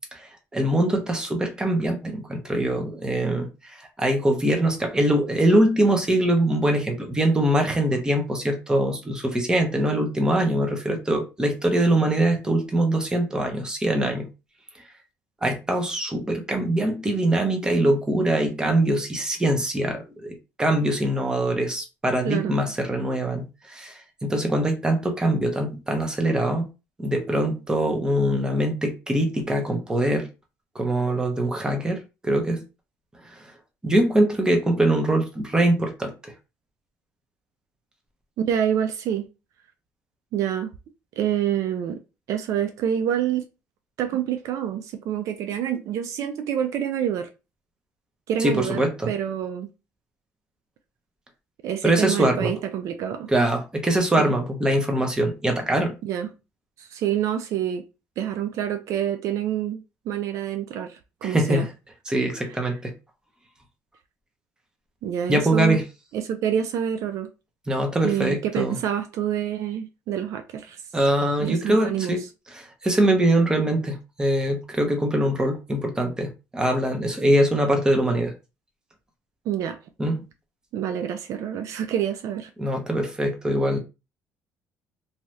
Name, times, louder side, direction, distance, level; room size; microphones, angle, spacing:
voice 1, 0.1-14.3 15.4-26.7 27.0-30.3 30.7-32.6 33.2-33.4 33.8-36.3 48.4-49.1 51.8-52.5 53.3-55.9 61.2-61.7 62.1-62.9 65.3-65.8 67.7-68.8 70.9-72.2 72.5-78.3 80.0-80.2 82.6-83.8, right 1 dB, 10° right, 0.7 m, -23 dB
voice 2, 22.2-22.6 38.4-39.3 40.3-40.7 41.2-42.0 42.3-43.5 44.0-47.3 48.3-49.7 51.6-53.3 54.1-54.4 56.0-56.3 56.8-57.9 58.2-61.7 65.0-65.8 66.1-67.3 68.0-70.8 71.4-72.2 79.5-79.8 80.7-82.5, right 9 dB, 65° right, 0.4 m, -27 dB
2.7 x 2.3 x 3.1 m
cardioid pair, 135°, 6 cm